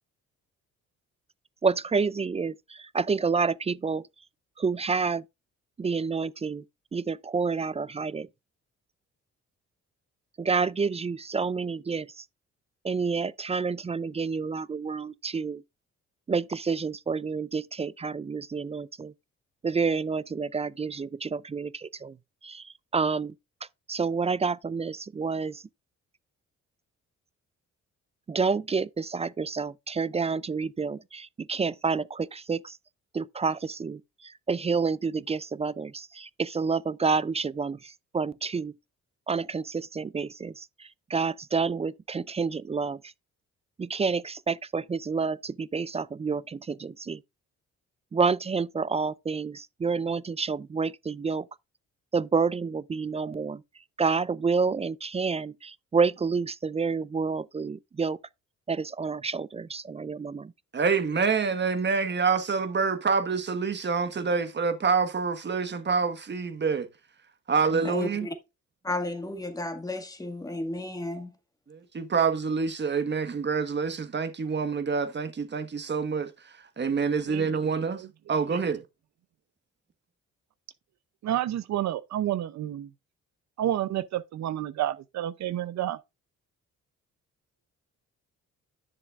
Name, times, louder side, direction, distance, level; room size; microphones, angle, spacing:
voice 1, 1.6-4.0 4.6-5.2 5.8-6.6 6.9-8.3 10.4-12.2 12.8-15.6 16.3-19.1 19.6-22.1 22.4-22.6 22.9-23.3 23.9-25.6 28.3-32.8 33.1-34.0 34.5-38.7 39.3-43.0 43.8-47.2 48.1-51.4 52.1-53.6 54.0-58.2 58.7-60.5, right 5 dB, 20° right, 0.4 m, -29 dB
voice 2, 60.7-66.9 67.5-68.3 71.7-76.3 76.8-78.0 78.3-78.8, right 5 dB, 35° right, 1.4 m, -27 dB
voice 3, 67.8-68.3 68.8-71.3, left 2 dB, 10° left, 1.8 m, -33 dB
voice 4, 81.2-82.9 83.6-86.0, right 12 dB, 65° right, 0.6 m, -30 dB
10.5 x 6.6 x 2.5 m
cardioid pair, 90°, 30 cm